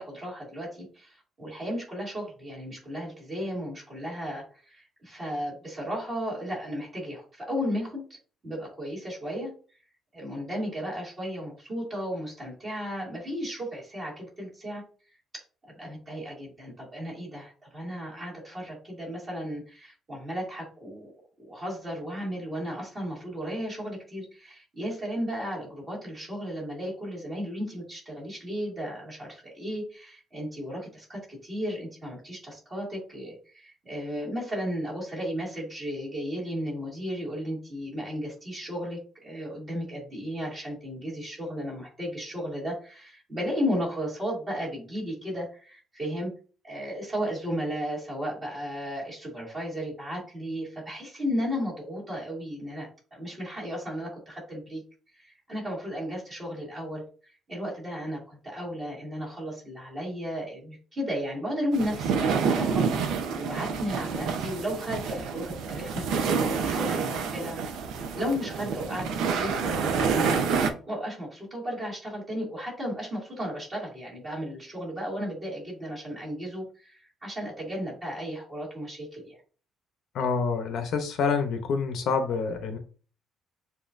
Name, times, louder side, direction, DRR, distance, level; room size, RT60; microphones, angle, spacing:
voice 1, 0.0-8.2 8.4-9.5 10.1-14.8 15.1-15.4 15.8-21.1 21.4-46.3 46.6-54.8 55.1-62.8 63.3-67.6 68.1-70.4 70.9-79.4, equal, 25° right, -5 dB, 2.5 m, -34 dB
sound 1, 61.7-70.7, right 5 dB, 85° right, 0.7 m, -28 dB
voice 2, 80.1-82.8, left 5 dB, 55° left, 6 dB, 0.7 m, -27 dB
7.1 x 2.8 x 2.6 m, 0.39 s
cardioid pair, 180°, 0 cm